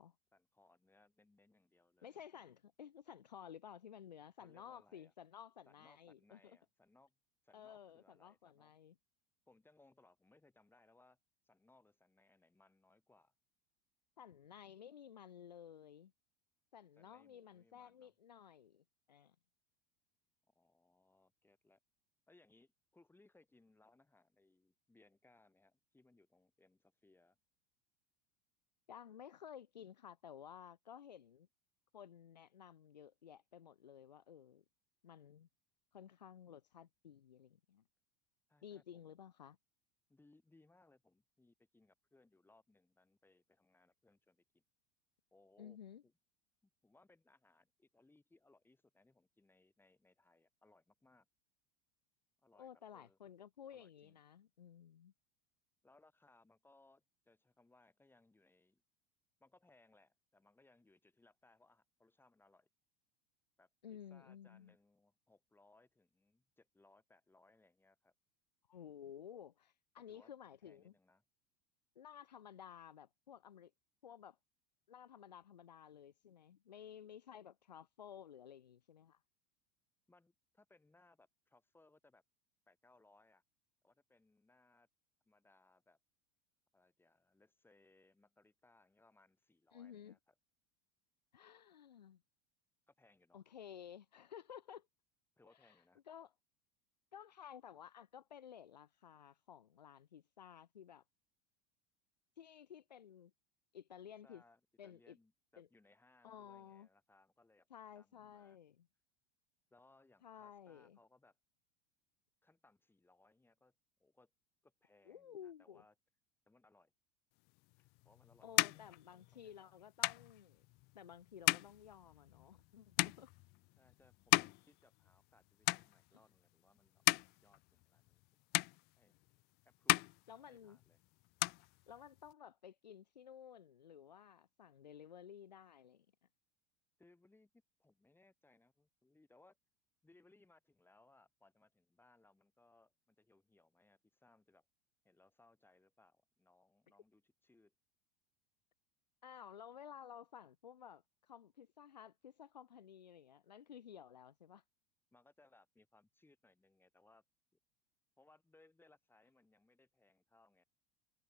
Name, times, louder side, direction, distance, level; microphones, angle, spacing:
voice 1, 0.3-2.1 4.4-5.1 5.7-7.2 7.4-8.7 9.5-11.2 11.4-13.3 17.0-18.1 20.5-21.8 22.3-27.4 38.5-39.1 40.1-44.6 45.3-46.1 46.6-51.3 52.4-53.2 53.7-54.2 55.8-58.8 59.4-62.7 63.6-63.7 64.1-68.1 70.1-70.3 70.6-71.2 80.1-82.2 82.7-83.4 83.8-84.9 85.2-86.0 86.7-90.3 92.9-93.4 95.4-96.0 104.2-107.7 107.9-108.6 109.7-111.4 112.4-113.7 114.0-114.3 114.6-115.9 116.5-116.9 117.8-119.7 123.8-128.2 129.0-129.2 129.8-130.1 130.5-131.0 137.0-137.5 137.8-139.6 140.0-144.6 145.0-147.7 155.1-157.2 158.2-160.6, left 2 dB, 10° left, 6.2 m, -70 dB
voice 2, 2.0-6.4 7.5-8.9 14.2-16.1 16.7-19.4 28.9-31.5 31.9-34.6 35.0-35.5 35.9-37.8 38.6-39.6 45.6-46.0 52.6-55.1 63.8-64.7 68.7-70.9 71.9-73.7 74.0-74.4 74.9-79.2 89.7-90.2 91.3-92.2 93.3-94.9 95.6-95.7 96.1-96.3 97.1-101.0 102.4-103.3 103.7-104.4 104.8-105.2 105.6-105.7 106.2-106.9 107.7-108.9 110.2-111.0 115.1-115.8 118.4-120.6 120.9-123.3 130.3-130.8 131.9-136.1 149.2-154.6, left 9 dB, 90° left, 1.0 m, -55 dB
sound 1, 117.7-125.4 125.6-126.4 126.8-128.3 128.5-129.4 129.7-131.0 131.2-132.3, left 27 dB, 50° left, 0.6 m, -37 dB
hypercardioid pair, 85°, 21 cm